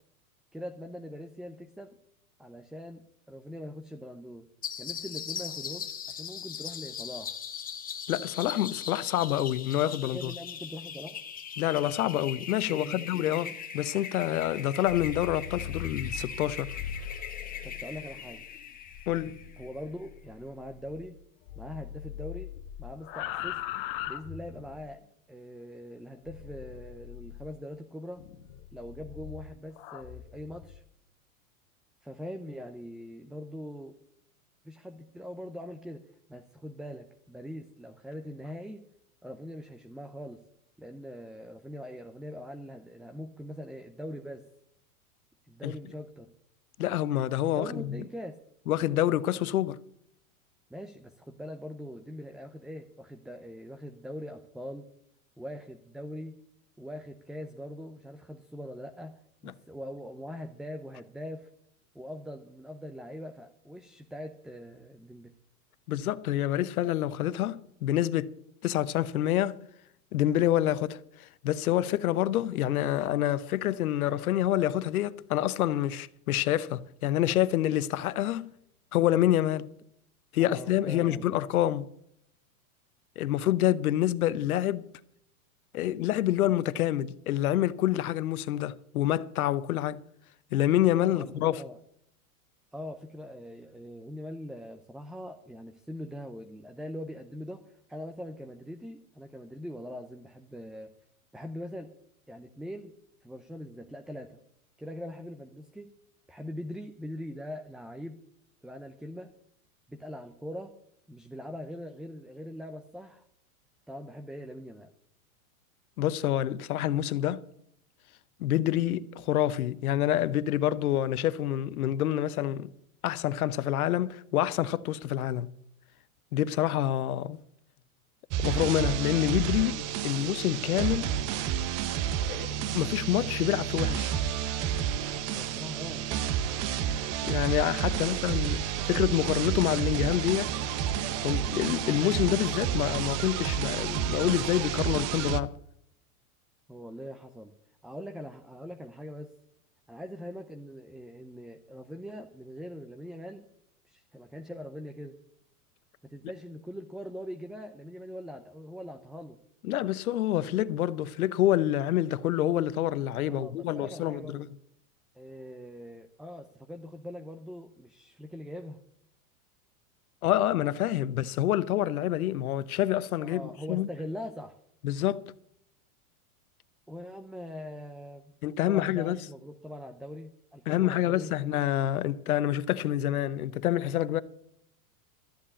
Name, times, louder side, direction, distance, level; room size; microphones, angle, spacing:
voice 1, 0.5-1.9 2.4-4.5 4.8-7.4 9.9-11.2 12.7-13.6 17.6-18.4 19.6-21.1 21.6-22.5 22.8-23.6 24.1-25.0 25.3-28.2 28.7-30.8 32.0-33.9 34.6-36.0 36.3-38.8 39.2-40.4 40.8-44.4 45.5-46.3 47.4-48.4 50.7-54.9 55.4-56.4 56.8-59.1 59.4-61.5 61.9-65.3 80.4-81.4 91.1-91.8 92.7-100.9 101.3-101.9 102.3-102.9 103.2-104.4 104.8-105.9 106.3-108.2 108.6-109.3 109.9-110.7 111.1-113.2 113.9-114.9 135.3-136.1 137.8-138.2 146.7-147.5 147.8-149.3 149.9-153.5 153.8-155.2 156.0-159.4 163.3-164.4 165.1-168.8 173.2-174.5 176.9-178.3 178.6-181.3, equal, ahead, 0.5 m, -42 dB
sound 1, 4.6-19.8, left 7 dB, 20° left, 1.5 m, -40 dB
voice 2, 8.1-10.3 11.6-16.7 19.1-19.4 45.6-45.7 46.8-48.0 48.7-49.8 65.9-68.4 68.6-69.6 70.1-71.0 71.4-78.5 78.9-79.7 80.3-81.9 83.2-84.8 85.7-90.0 90.5-91.6 116.0-117.4 118.4-122.7 123.0-125.5 126.3-127.4 128.4-131.1 132.3-132.5 132.7-134.1 137.2-140.5 141.2-145.5 159.6-164.5 170.2-173.9 174.8-175.3 178.4-179.2 180.7-184.2, left 13 dB, 75° left, 0.9 m, -27 dB
Bass Scream, 14.7-21.2 21.5-24.9 26.3-27.5 28.2-30.8, left 10 dB, 45° left, 1.3 m, -41 dB
sound 2, 128.3-145.4, right 9 dB, 35° right, 0.8 m, -30 dB
13.5 x 7.6 x 8.3 m
hypercardioid pair, 120°, 44 cm